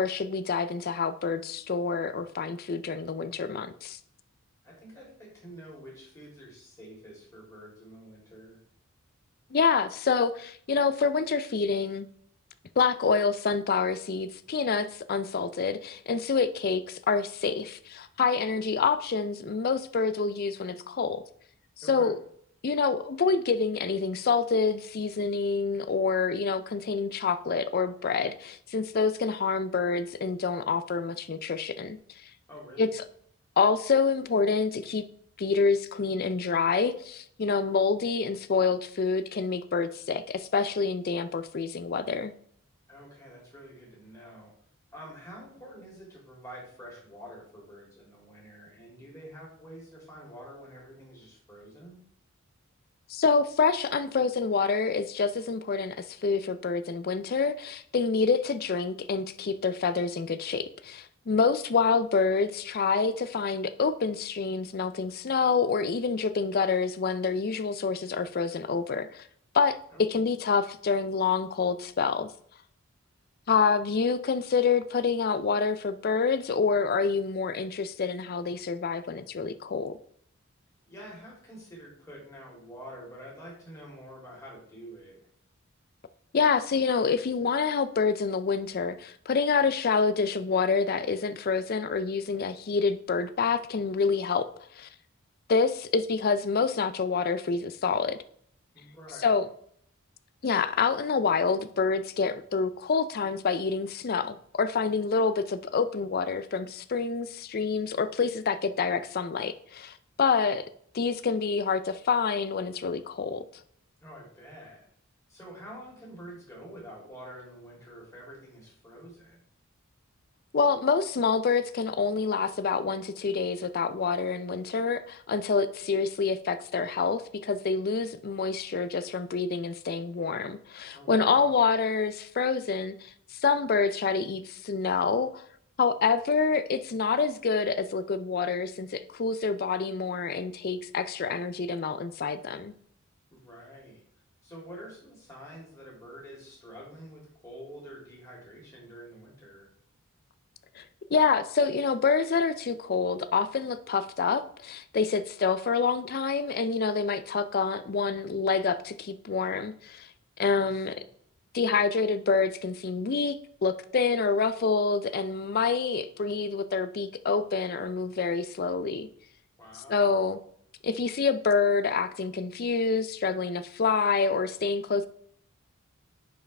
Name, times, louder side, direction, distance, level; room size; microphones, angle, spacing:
voice 1, 0.0-4.0 9.5-12.1 12.8-21.2 21.9-22.2 22.6-32.0 32.8-32.9 33.6-35.0 35.4-42.3 53.1-69.2 69.5-72.3 73.5-80.0 86.3-94.5 94.8-94.9 95.5-98.2 99.2-99.5 100.4-110.6 110.9-113.4 120.5-135.4 135.8-142.7 150.8-150.9 151.1-160.1 160.4-160.9 161.5-163.4 163.6-169.1 169.9-170.4 170.8-175.1, left 5 dB, 45° left, 0.4 m, -27 dB
voice 2, 4.6-8.6 21.8-22.1 32.5-32.9 42.9-44.5 44.9-52.0 69.9-70.3 80.9-85.2 98.7-99.4 114.0-114.8 115.3-119.4 130.9-131.6 143.3-144.0 144.4-149.7 160.5-161.0 169.6-170.0, equal, 15° left, 3.1 m, -47 dB
10.0 x 4.8 x 3.3 m
head